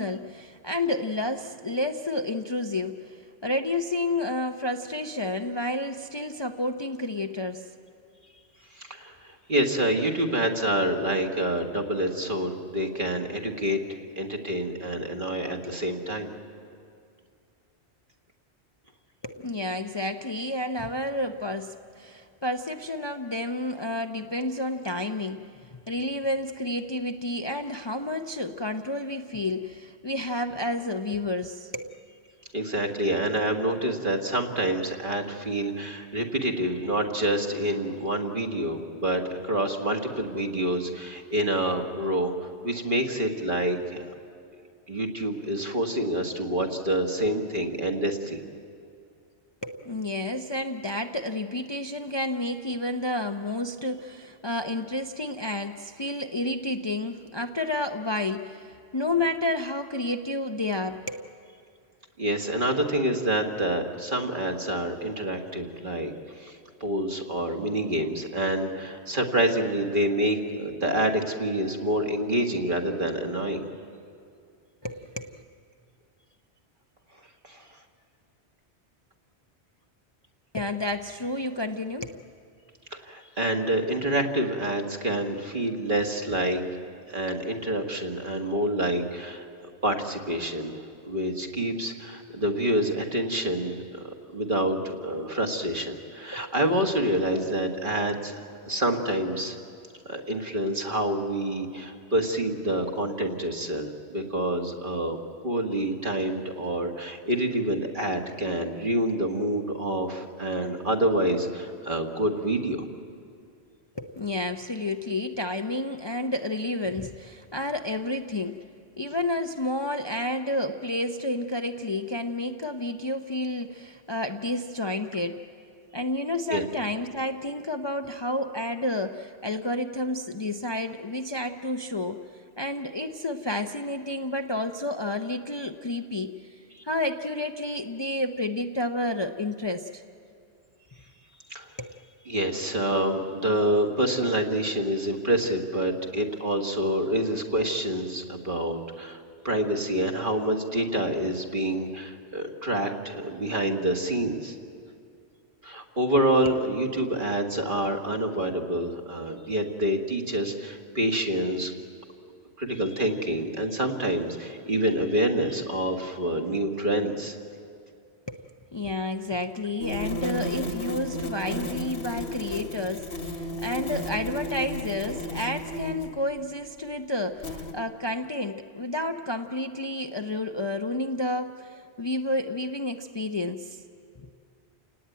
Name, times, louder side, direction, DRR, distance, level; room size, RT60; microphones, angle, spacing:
voice 1, 0.0-7.7 15.7-15.8 19.2-32.0 49.6-61.2 74.8-75.4 80.5-82.2 96.3-96.5 97.4-97.5 114.0-118.6 119.0-125.4 125.9-132.2 132.6-136.4 136.8-140.0 141.8-141.9 168.3-168.4 168.7-183.8 184.2-184.3, left 1 dB, 30° left, 6 dB, 0.6 m, -30 dB
voice 2, 8.8-13.8 14.2-16.3 32.5-42.3 42.6-44.1 44.9-48.4 62.2-66.1 66.4-73.7 77.4-77.6 82.9-86.6 87.1-89.5 89.8-93.8 94.3-98.3 98.7-99.6 100.1-105.2 105.4-112.8 126.5-126.6 136.8-136.9 141.5-141.7 142.3-149.2 149.4-154.6 155.6-161.7 162.6-167.4, right 1 dB, 50° right, 3 dB, 2.0 m, -27 dB
sound 1, 169.8-176.2 177.4-177.7, left 1 dB, 70° left, 2.0 m, -34 dB
29.0 x 18.5 x 9.3 m, 2.4 s
omnidirectional pair, 1.1 m